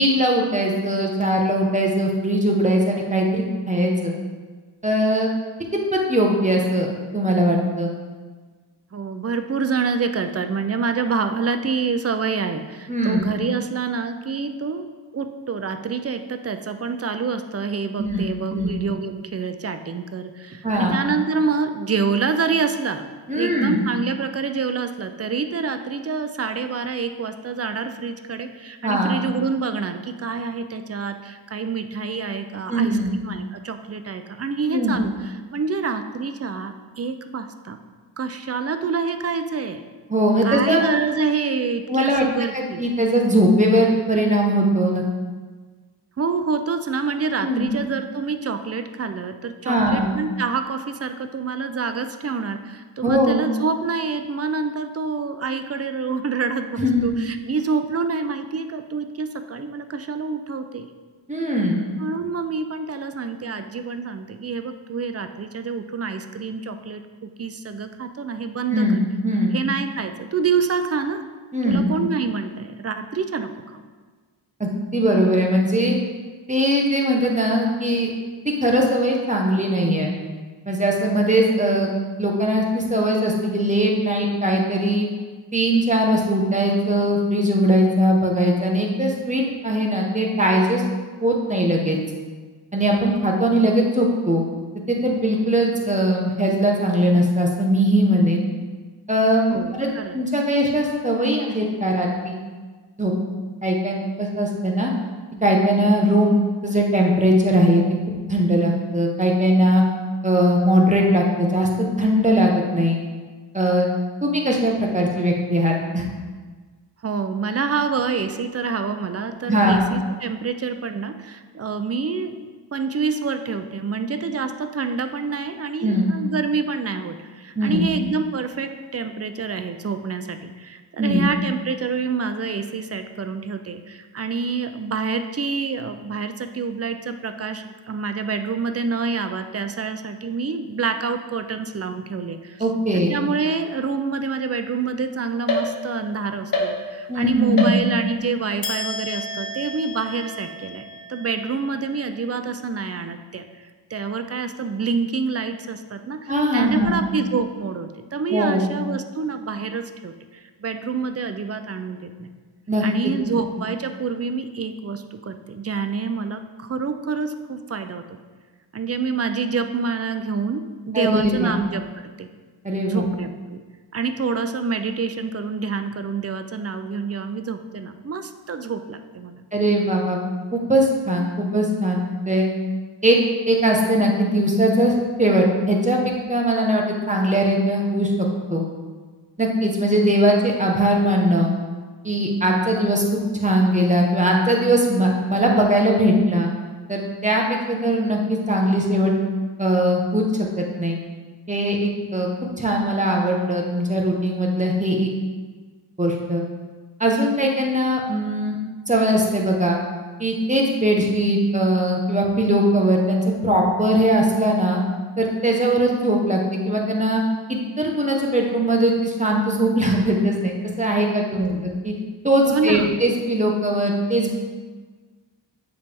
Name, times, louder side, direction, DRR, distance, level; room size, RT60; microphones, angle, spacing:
voice 1, 0.0-4.1 4.8-5.3 5.9-6.9 7.1-7.9 12.9-13.2 18.0-18.7 20.6-20.9 23.3-23.8 28.8-29.1 32.7-33.1 34.7-35.0 40.1-40.8 41.9-42.3 42.5-45.0 47.4-47.7 49.6-50.1 53.0-53.5 56.8-57.1 61.3-61.8 68.7-69.5 71.5-71.8 74.6-76.0 76.5-78.1 78.4-80.1 80.7-81.9 82.2-85.1 85.5-90.8 91.2-92.0 92.7-94.4 94.9-98.5 99.1-102.4 103.0-103.1 103.6-104.9 105.4-107.8 108.3-109.8 110.2-111.7 112.0-113.0 113.5-113.9 114.2-116.1 119.5-119.8 125.8-126.1 127.6-127.9 131.0-131.3 142.6-143.1 147.1-147.8 156.3-157.0 158.3-158.6 162.7-163.1 170.9-171.5 172.6-173.0 179.5-180.2 180.5-182.5 183.0-183.2 183.5-188.7 189.4-191.5 192.0-196.5 196.9-199.1 199.6-201.0 201.5-202.3 202.6-205.1 206.0-206.4 207.0-208.6 208.9-209.8 210.2-214.8 215.2-217.2 217.5-221.9 222.2-224.3, equal, 15° right, 0 dB, 0.9 m, -20 dB
voice 2, 8.9-14.9 15.1-23.0 23.3-37.8 38.2-39.8 40.4-42.8 46.2-60.9 62.0-68.9 69.5-71.2 71.7-73.8 99.5-100.2 117.0-122.4 122.7-142.7 143.1-153.4 153.9-162.3 162.8-168.0 168.7-171.8 172.2-172.3 172.9-173.6 173.9-179.4 221.4-221.7 222.4-222.9, right 5 dB, 35° right, 8 dB, 0.4 m, -27 dB
sound 1, 145.5-146.1 146.5-147.2 147.6-148.2 148.6-152.1, left 2 dB, 50° left, 0.9 m, -29 dB
9.1 x 3.3 x 3.4 m, 1.4 s
wide cardioid pair, 90°, 46 cm